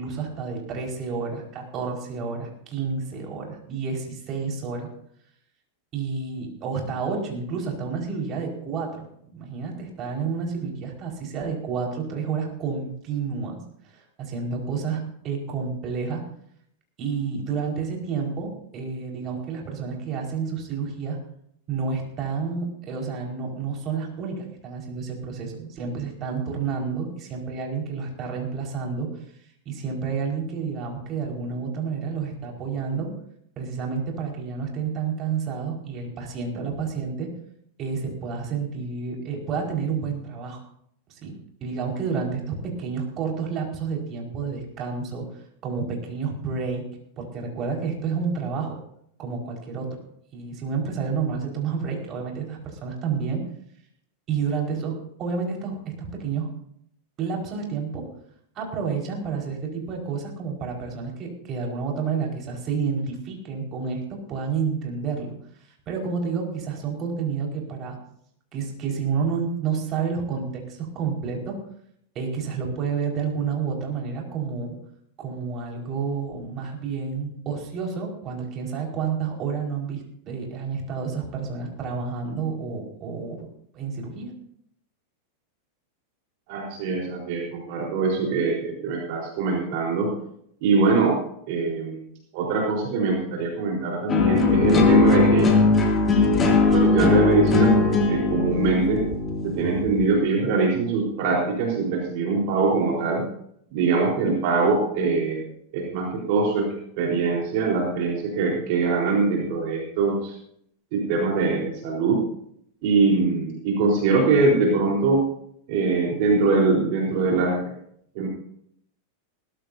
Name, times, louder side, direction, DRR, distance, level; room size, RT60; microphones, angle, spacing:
voice 1, 0.0-4.9 5.9-13.6 13.9-16.2 17.0-21.2 21.7-29.1 29.6-33.1 33.6-37.3 37.8-40.6 41.2-41.3 41.6-45.3 45.6-46.8 47.2-48.8 49.2-49.9 50.3-53.4 54.3-56.5 57.2-58.0 58.5-65.3 65.9-68.0 68.5-71.6 72.1-74.7 75.2-83.5 83.7-84.3, right 5 dB, 40° right, 0 dB, 5.0 m, -30 dB
voice 2, 86.5-90.1 90.6-91.2 91.5-92.0 92.3-95.6 96.7-99.0 99.4-103.2 103.7-105.5 105.7-106.7 107.0-110.3 110.9-112.2 112.8-115.2 115.7-117.6 118.1-118.3, right 4 dB, 60° right, -1 dB, 4.2 m, -23 dB
sound 1, 94.1-100.1, left 3 dB, 25° left, 3.6 m, -20 dB
20.0 x 14.5 x 2.8 m, 0.69 s
hypercardioid pair, 100°, 0 cm